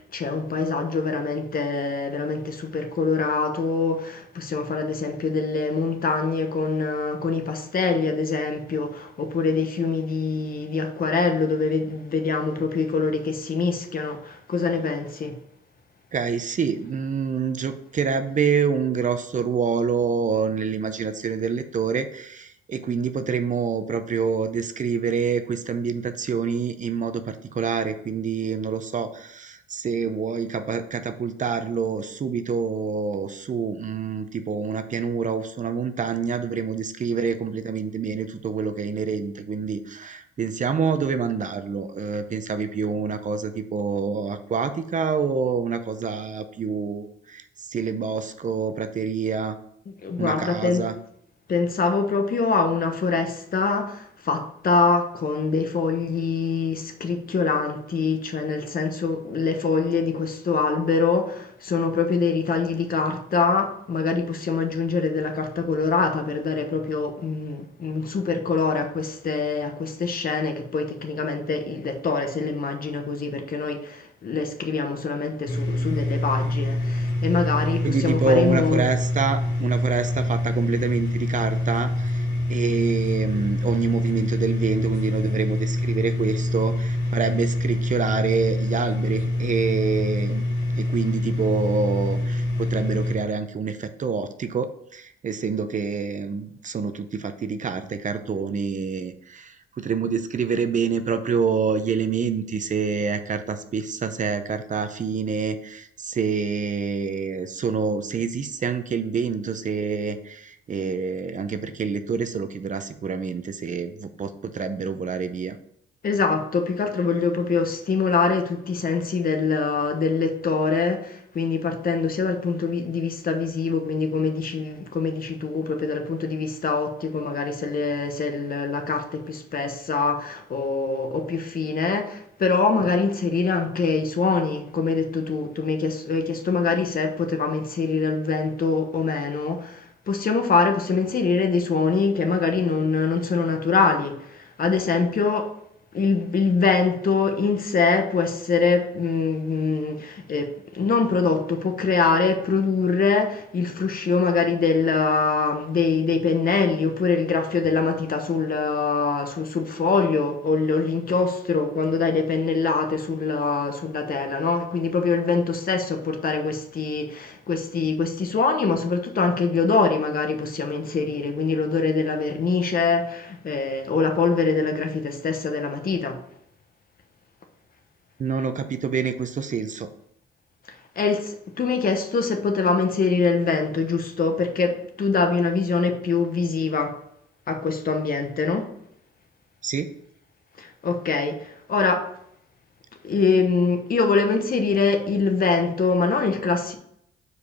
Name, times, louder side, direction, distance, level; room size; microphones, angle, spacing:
voice 1, 0.1-15.3 50.0-50.8 51.5-78.8 116.0-145.5 145.9-176.2 181.0-186.9 187.5-188.7 190.6-192.1 193.0-196.8, left 4 dB, 45° left, 1.2 m, -24 dB
voice 2, 16.1-49.6 50.2-50.9 77.8-82.2 82.5-90.5 90.8-115.6 178.2-179.9 189.6-189.9, right 5 dB, 40° right, 0.6 m, -27 dB
sound 1, 75.5-93.1, left 1 dB, 75° left, 2.5 m, -25 dB
4.9 x 4.8 x 5.5 m
cardioid pair, 90°, 20 cm